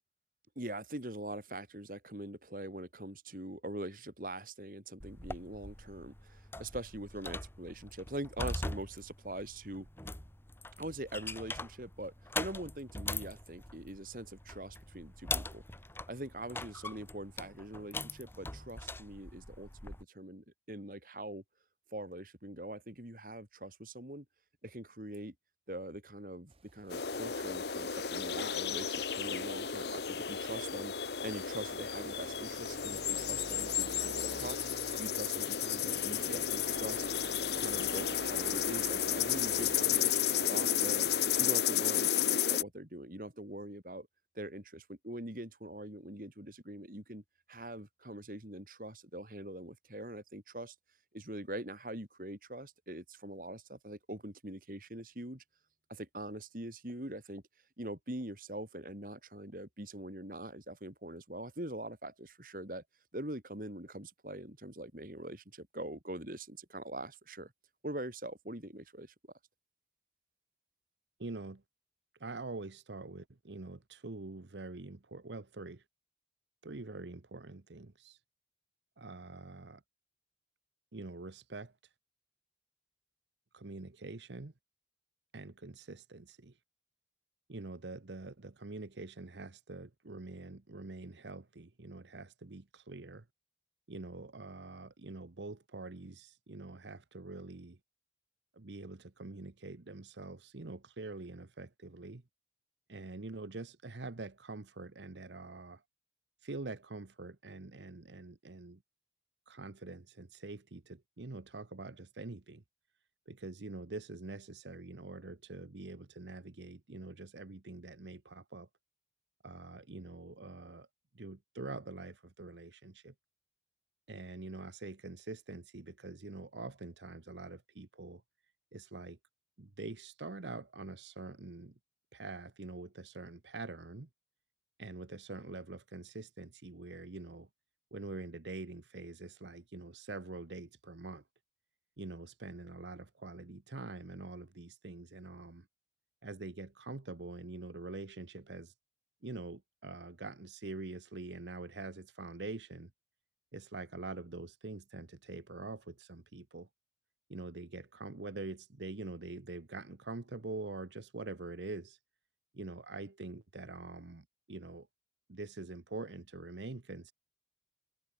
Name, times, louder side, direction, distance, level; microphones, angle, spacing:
voice 1, 0.6-9.9 10.8-15.6 16.1-21.4 21.9-24.2 24.6-25.3 25.7-34.6 35.0-37.1 37.5-41.1 41.4-44.1 44.4-47.2 47.5-50.7 51.1-55.4 55.9-57.4 57.8-62.8 63.1-67.5 67.8-69.1, right 1 dB, 50° right, 3.9 m, -43 dB
sound 1, 5.0-20.0, left 2 dB, 15° left, 2.5 m, -42 dB
sound 2, 26.5-41.5, right 2 dB, 35° right, 1.4 m, -51 dB
sound 3, 26.9-42.6, left 9 dB, 70° left, 1.1 m, -32 dB
voice 2, 71.2-71.6 72.2-75.8 76.6-78.2 79.0-79.8 80.9-81.7 83.5-84.5 85.3-86.6 87.5-93.2 93.9-97.8 98.5-102.2 102.9-105.8 106.4-108.8 109.5-112.6 113.3-118.7 119.4-120.9 121.1-123.1 124.1-128.2 128.7-129.2 129.6-131.7 132.1-134.1 134.8-137.5 137.9-141.2 142.0-145.7 146.2-148.7 149.2-152.9 153.5-156.7 157.3-162.0 162.5-164.9 165.3-167.1, right 3 dB, 85° right, 1.0 m, -45 dB
head